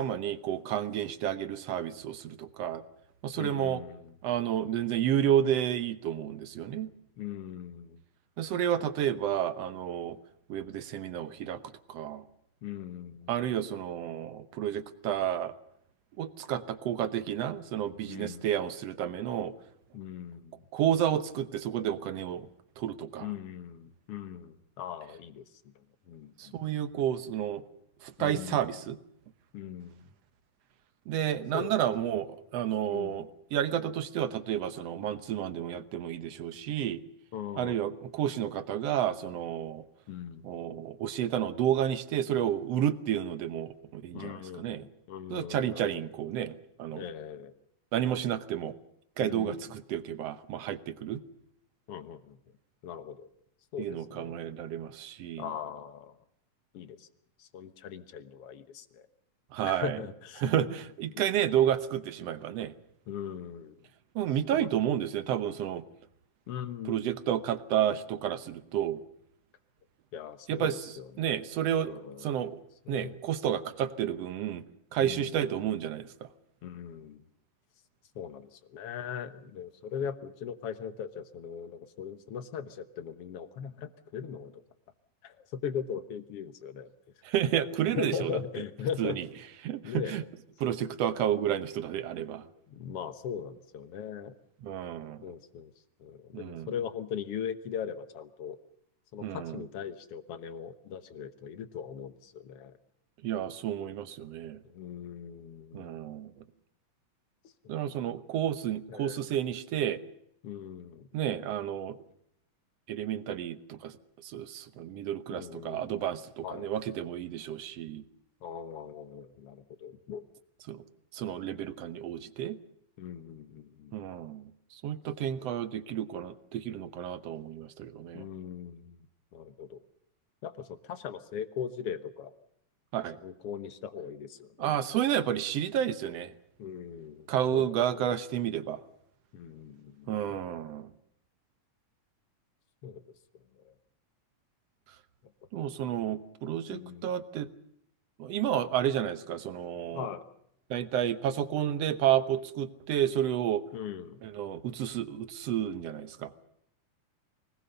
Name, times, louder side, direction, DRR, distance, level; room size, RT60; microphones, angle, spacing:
voice 1, 0.0-2.8 3.2-3.8 4.2-6.9 8.4-10.2 10.5-11.6 11.9-12.3 13.3-15.5 16.2-19.5 20.7-22.5 22.8-23.3 26.4-27.6 28.0-29.0 31.1-37.0 37.6-39.8 40.4-44.9 45.3-47.0 47.9-48.8 49.2-51.2 53.8-55.5 59.5-60.0 60.4-62.7 64.1-65.8 66.9-69.0 70.5-70.8 71.2-71.9 72.2-72.6 72.9-74.6 74.9-76.3 87.2-88.4 89.0-89.3 89.6-90.2 90.6-92.5 94.6-95.2 96.3-96.7 99.2-99.6 103.2-104.6 105.7-106.4 107.7-110.0 111.1-112.0 112.9-118.0 120.7-120.8 121.1-122.6 123.9-128.2 132.9-133.2 134.6-136.3 137.3-138.8 140.1-140.9 145.5-147.5 148.2-150.1 150.7-153.6 154.2-156.3, right 10 dB, 65° right, 12 dB, 1.7 m, -31 dB
voice 2, 3.3-4.1 7.2-8.0 12.6-13.3 18.1-18.5 19.9-20.6 23.2-25.6 26.1-26.8 28.2-28.6 29.5-30.1 31.5-31.8 32.9-33.3 37.3-37.8 40.1-40.6 44.1-44.8 45.1-45.8 46.9-47.5 49.2-49.6 51.9-52.4 52.8-53.3 53.7-54.4 55.4-56.2 56.7-57.1 57.4-59.1 59.6-60.5 61.1-61.3 63.1-63.9 64.5-65.0 66.5-67.2 70.1-70.7 71.0-71.3 71.7-72.3 72.9-73.2 75.0-75.7 76.6-77.2 78.2-84.5 85.2-86.9 87.9-89.2 89.8-90.2 92.1-92.2 92.7-94.3 95.2-95.7 96.0-98.6 99.1-102.8 104.7-105.9 107.4-107.5 108.9-109.2 110.4-111.1 115.3-115.9 116.4-116.7 118.4-120.3 123.0-123.9 125.4-125.5 128.1-129.0 129.3-129.8 130.4-132.3 133.2-134.8 136.6-137.3 137.5-138.2 139.3-140.2 142.8-143.0 143.5-143.7 146.7-147.1 149.9-150.2 153.7-154.2, left 8 dB, 55° left, 10 dB, 1.9 m, -40 dB
24.0 x 20.0 x 6.8 m, 0.74 s
omnidirectional pair, 3.7 m